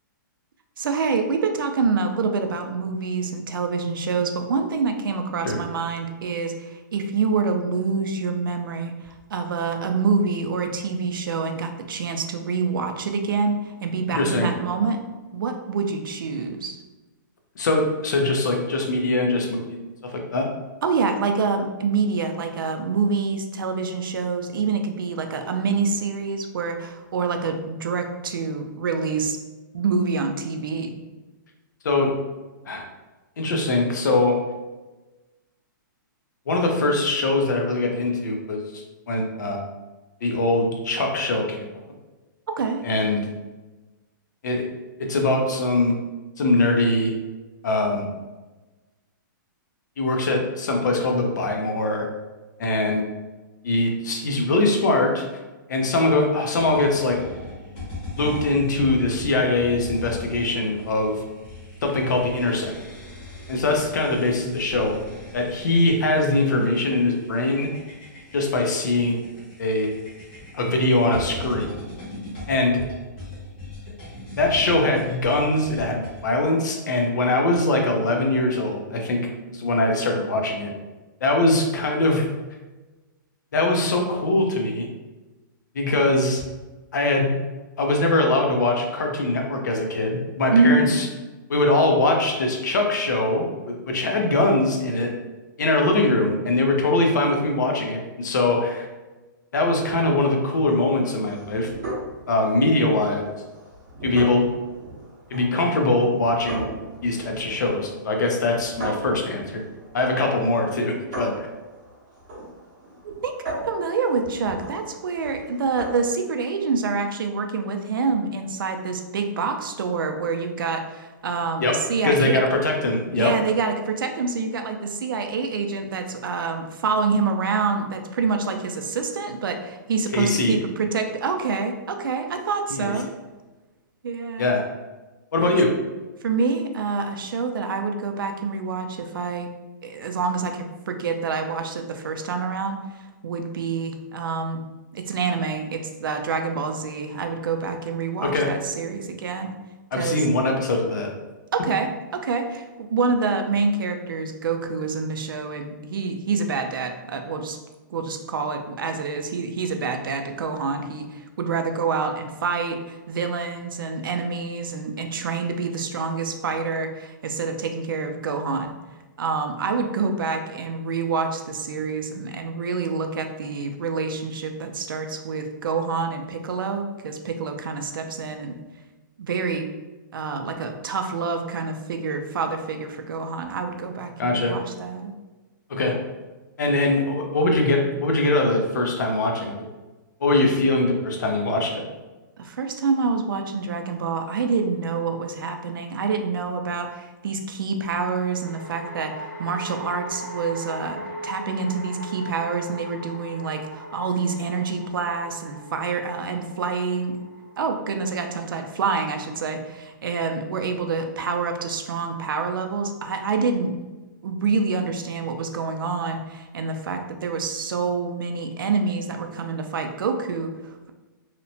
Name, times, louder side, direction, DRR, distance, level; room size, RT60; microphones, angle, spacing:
voice 1, 0.8-15.0 15.3-16.8 20.8-29.4 29.7-30.9 42.5-42.8 90.5-90.9 113.0-122.4 123.1-133.1 134.0-134.5 135.4-135.5 136.2-139.5 139.8-144.6 144.9-149.5 150.0-150.2 151.5-152.6 152.9-157.6 157.9-168.7 169.2-178.6 179.2-179.7 180.1-185.1 192.4-207.1 207.6-213.7 214.2-220.9, right 4 dB, 80° right, 5 dB, 0.4 m, -26 dB
voice 2, 14.1-14.5 17.6-20.5 31.8-32.1 32.7-32.8 33.4-34.4 36.5-39.6 40.2-41.6 42.8-43.3 44.4-44.7 45.0-45.9 46.4-47.1 47.6-48.1 50.0-52.1 52.6-53.0 53.6-55.2 55.7-57.2 58.2-61.2 61.8-62.7 63.5-65.0 65.3-67.7 68.3-69.3 69.6-70.0 70.5-71.7 72.5-72.8 74.4-79.3 79.5-80.7 81.2-82.3 83.5-84.9 85.7-86.4 86.9-87.3 87.8-91.1 91.5-95.1 95.6-98.9 99.5-101.7 102.3-103.2 104.0-104.5 105.3-106.7 107.0-109.6 109.9-111.5 121.6-121.8 122.0-123.3 130.1-130.5 132.7-132.9 134.4-134.6 135.3-135.7 148.2-148.5 149.9-151.1 184.2-184.6 185.7-186.0 186.6-189.6 190.2-191.8, left 2 dB, 60° left, 2 dB, 0.5 m, -22 dB
sound 1, 56.5-76.4, left 2 dB, 30° left, 0.9 m, -39 dB
sound 2, 100.6-116.2, right 1 dB, 20° right, 0.7 m, -38 dB
sound 3, 194.8-195.5 197.9-209.2, equal, ahead, 0.4 m, -40 dB
2.8 x 2.1 x 2.6 m, 1.2 s
hypercardioid pair, 180°, 11 cm